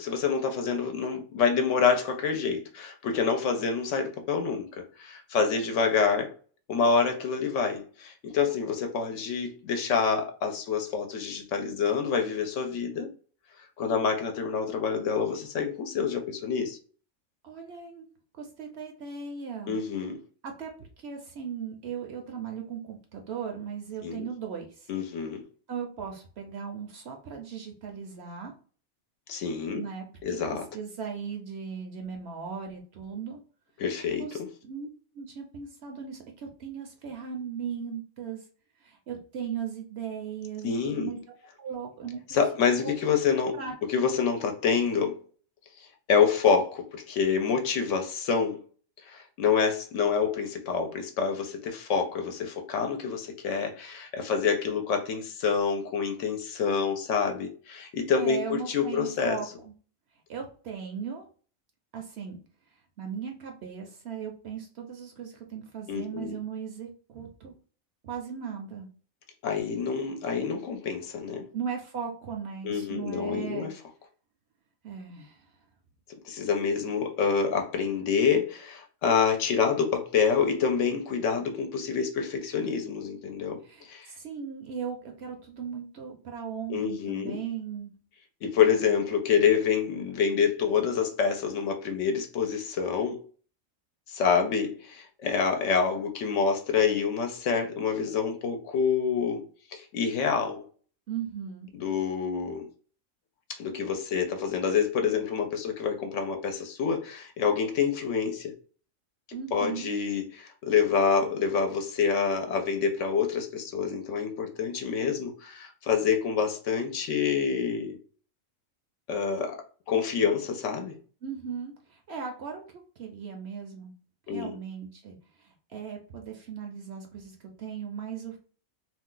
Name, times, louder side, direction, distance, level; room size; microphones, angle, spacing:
voice 1, 0.0-6.3 6.7-13.1 13.8-16.8 19.7-20.2 24.0-24.3 24.9-25.4 29.3-29.8 30.2-30.6 33.8-34.2 40.6-41.1 42.3-43.5 43.9-45.2 46.1-48.6 49.1-59.4 65.9-66.3 69.4-71.5 72.6-73.7 76.2-83.6 83.8-84.1 86.7-87.4 88.4-93.2 94.1-99.4 99.7-100.6 101.8-102.7 103.5-108.5 109.5-118.0 119.1-119.6 119.9-121.0 124.3-124.6, left 6 dB, 70° left, 0.9 m, -27 dB
voice 2, 17.4-18.0 18.4-19.8 20.4-24.9 25.7-28.5 29.7-33.4 34.2-34.9 35.1-38.5 38.8-41.2 41.6-42.2 42.8-42.9 43.3-43.7 58.2-59.7 60.3-61.2 61.9-62.4 63.0-67.5 68.0-68.9 71.5-73.7 74.8-75.5 83.6-87.9 101.1-101.7 109.3-109.9 121.2-122.6 123.0-123.9 124.3-128.4, right 7 dB, 60° right, 0.7 m, -37 dB
2.6 x 2.3 x 3.7 m
omnidirectional pair, 1.4 m